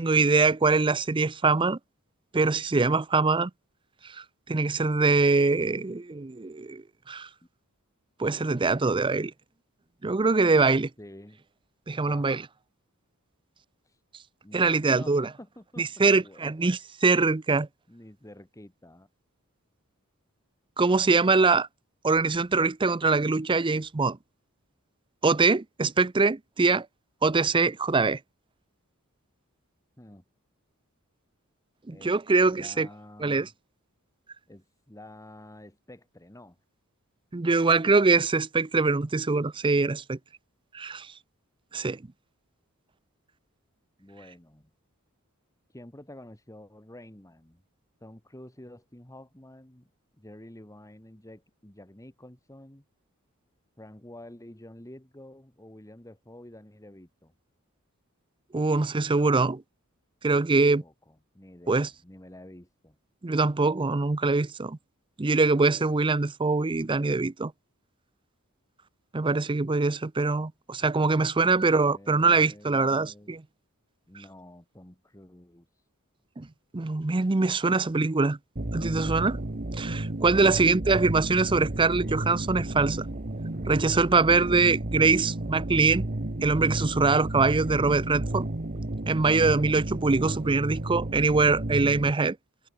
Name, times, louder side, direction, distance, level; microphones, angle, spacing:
voice 1, 0.0-1.8 2.3-3.5 4.0-7.3 8.2-9.3 10.0-10.9 11.9-12.4 14.5-15.3 15.8-17.7 20.8-21.7 22.0-24.2 25.2-26.9 27.2-28.2 31.9-32.9 33.2-33.5 37.3-40.2 40.7-41.1 41.7-42.0 58.5-59.6 60.2-60.8 61.7-61.9 63.2-64.8 65.2-67.5 69.1-73.4 76.4-76.5 76.7-78.4 78.7-79.4 79.8-83.1 83.7-86.1 86.4-88.5 89.1-92.4, right 3 dB, 25° right, 0.5 m, -23 dB
voice 2, 11.0-11.4 12.0-12.3 13.8-14.0 14.4-16.5 17.9-19.1 30.0-30.2 31.9-32.2 32.4-33.5 34.5-36.6 44.0-44.7 45.7-47.6 48.0-49.9 50.2-52.8 53.8-57.3 60.3-63.0 71.0-73.4 74.1-75.9 80.4-80.8, left 1 dB, 15° left, 2.2 m, -49 dB
sound 1, 78.6-92.1, right 1 dB, 40° right, 1.3 m, -32 dB
head